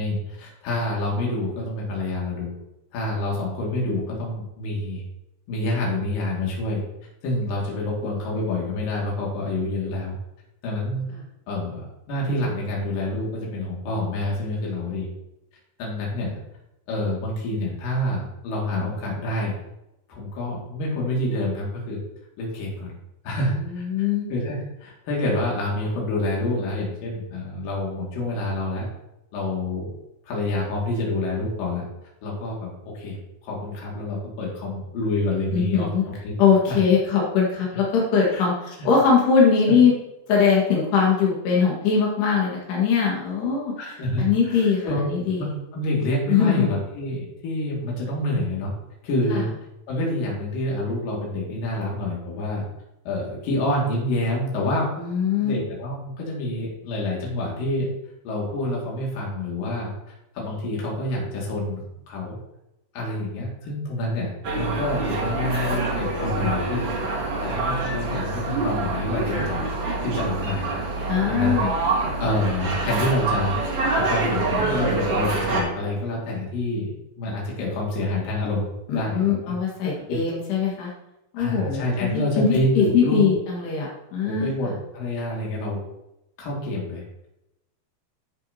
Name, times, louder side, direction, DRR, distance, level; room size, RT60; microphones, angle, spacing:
voice 1, 0.0-2.5 2.9-5.0 5.5-6.8 7.2-10.1 10.6-11.1 11.5-15.1 15.8-16.4 16.9-19.5 20.1-22.0 22.4-22.9 23.2-28.9 29.3-29.9 30.3-31.8 32.2-33.2 33.4-35.9 36.2-36.3 36.7-36.8 37.7-37.8 38.2-38.4 39.7-39.8 43.8-48.7 49.0-49.5 49.9-52.6 53.1-54.9 55.4-57.9 58.2-59.9 60.4-62.4 62.9-69.6 70.0-70.7 71.0-71.6 72.2-79.5 80.1-80.2 81.4-83.3 84.2-85.8 86.4-87.0, left 1 dB, 60° left, -3 dB, 3.7 m, -27 dB
voice 2, 23.9-24.3 35.5-36.0 36.4-39.9 40.3-43.7 44.2-45.5 46.3-46.7 49.3-49.4 55.0-55.6 71.1-71.7 78.9-80.9 81.3-82.5 82.8-84.7, left 6 dB, 80° left, -3 dB, 3.9 m, -21 dB
sound 1, 64.4-75.6, right 3 dB, 50° right, 2.1 m, -26 dB
12.0 x 7.3 x 2.8 m, 0.89 s
omnidirectional pair, 4.7 m